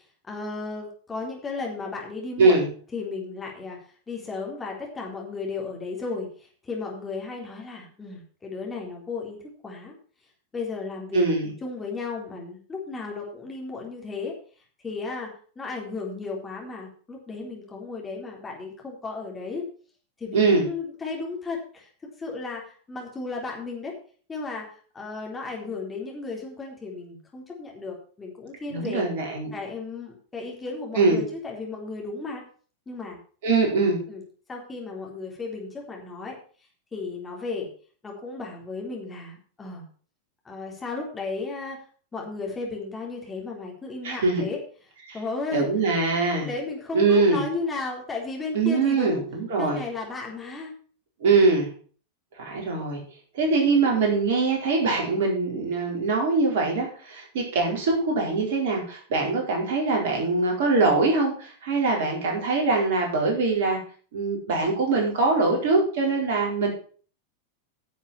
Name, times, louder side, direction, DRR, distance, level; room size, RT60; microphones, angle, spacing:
voice 1, 0.3-2.6 2.9-3.8 4.1-9.4 9.6-9.9 10.5-11.2 11.6-14.3 14.8-19.6 20.2-21.9 22.2-23.9 24.3-29.1 29.5-32.4 32.9-33.2 34.1-34.2 34.5-36.4 36.9-37.7 38.0-39.9 40.4-41.8 42.1-44.6 45.1-45.7 46.2-49.2 49.6-50.7 52.4-52.5, left 3 dB, 15° left, -1 dB, 4.0 m, -34 dB
voice 2, 2.4-2.7 11.1-11.5 20.3-20.7 28.7-29.5 30.9-31.2 33.4-34.0 44.0-44.5 45.1-45.2 45.5-46.5 46.9-47.4 48.5-49.8 51.2-51.7 52.4-53.0 53.3-63.8 64.1-66.7, right 3 dB, 55° right, 0 dB, 4.5 m, -23 dB
10.0 x 7.2 x 7.1 m, 0.43 s
figure-of-eight pair, 90°, 0 cm